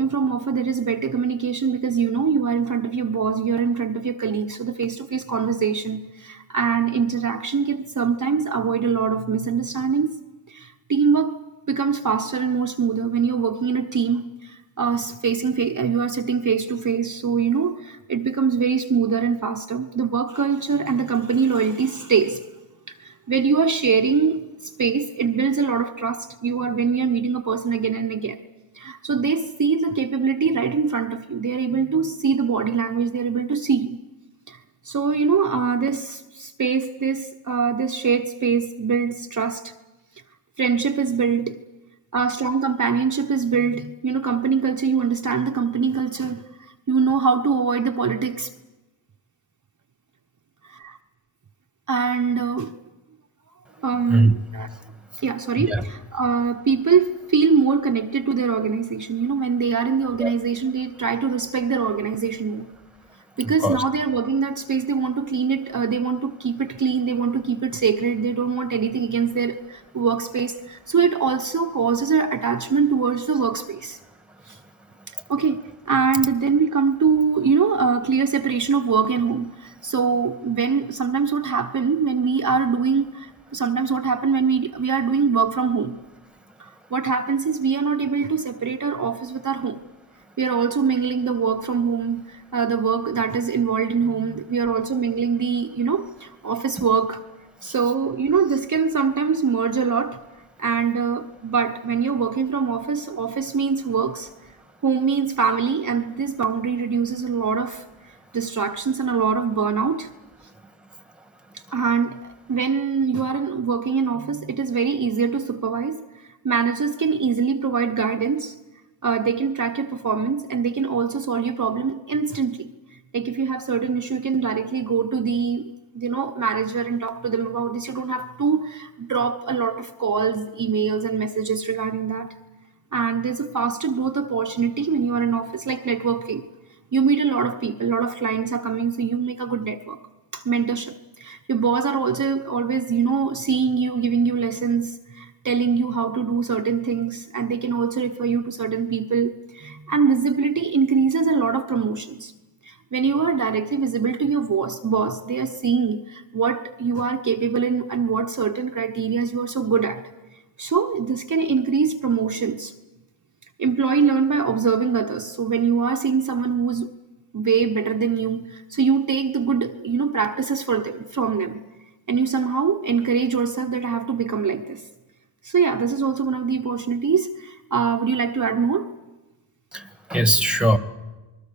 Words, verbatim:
from offer there is better communication, because you know you are in front of your boss, you are in front of your colleagues, so the face to face conversation and interaction can sometimes avoid a lot of misunderstandings. Teamwork becomes faster and more smoother when you're working in a team, uh, s- facing fa- uh, you are sitting face to face, so you know it becomes very smoother and faster. The work culture and the company loyalty stays. When you are sharing space, it builds a lot of trust. You are When you are meeting a person again and again, so they see the capability right in front of you, they are able to see the body language, they are able to see you. So you know uh, this space this uh, this shared space builds trust, friendship is built, uh, strong companionship is built. You know company culture, you understand the company culture, you know how to avoid the politics. And uh, um, Mm. yeah, sorry, Yeah. uh, people feel more connected to their organization. You know when they are in the organization, they try to respect their organization more, Of because course. now they are working that space, they want to clean it, uh, they want to keep it clean, they want to keep it sacred, they don't want anything against their workspace. So it also causes an attachment towards the workspace. Okay, and then we come to you know uh, clear separation of work and home. So when sometimes what happen when we are doing sometimes what happen when we we are doing work from home, what happens is we are not able to separate our office with our home. We are also mingling the work from home, uh, the work that is involved in home. We are also mingling the you know office work. So you know this can sometimes merge a lot. And uh, but when you're working from office, office means works, home means family, and this boundary reduces a lot of distractions and a lot of burnout. And when you are in, working in office, it is very easier to supervise. Managers can easily provide guidance. Uh, they can track your performance, and they can also solve your problem instantly. Like if you have certain issue, you can directly go to the you know manager and talk to them about this. You don't have to drop a lot of calls, emails, and messages regarding that. And there's a faster growth opportunity when you are in office, like networking. You meet a lot of people, a lot of clients are coming, so you make a good network. Mentorship, your boss are also always you know seeing you, giving you lessons, telling you how to do certain things, and they can also refer you to certain people. And visibility increases a lot of promotions. When you are directly visible to your boss boss, they are seeing what you are capable in and what certain criteria you are so good at. So this can increase promotions. Employee learn by observing others. So when you are seeing someone who is way better than you, so you take the good you know practices for them from them, and you somehow encourage yourself that I have to become like this. So yeah, this is also one of the opportunities. Uh, would you like to add more? Yes, sure.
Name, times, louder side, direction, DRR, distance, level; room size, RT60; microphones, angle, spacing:
voice 1, 0.0-10.2 10.5-11.4 11.7-22.4 22.9-28.4 28.7-34.0 34.5-34.6 34.8-39.7 40.6-41.6 42.1-48.5 50.6-51.0 51.9-52.7 53.8-54.7 55.2-62.7 63.4-74.0 74.5-74.6 75.1-86.0 86.6-89.8 90.4-97.2 97.6-100.2 100.6-104.3 104.8-110.1 111.5-116.0 116.4-118.5 119.0-122.7 123.1-132.3 132.9-136.4 136.9-140.0 140.3-152.3 152.6-160.0 160.6-162.7 163.6-166.9 167.3-171.6 172.1-174.8 175.4-178.9, right 6 dB, 35° right, 4 dB, 1.0 m, -23 dB
voice 2, 180.1-180.8, right 1 dB, ahead, 10 dB, 1.7 m, -19 dB
28.0 x 20.5 x 6.9 m, 1.1 s
cardioid pair, 80°, 50 cm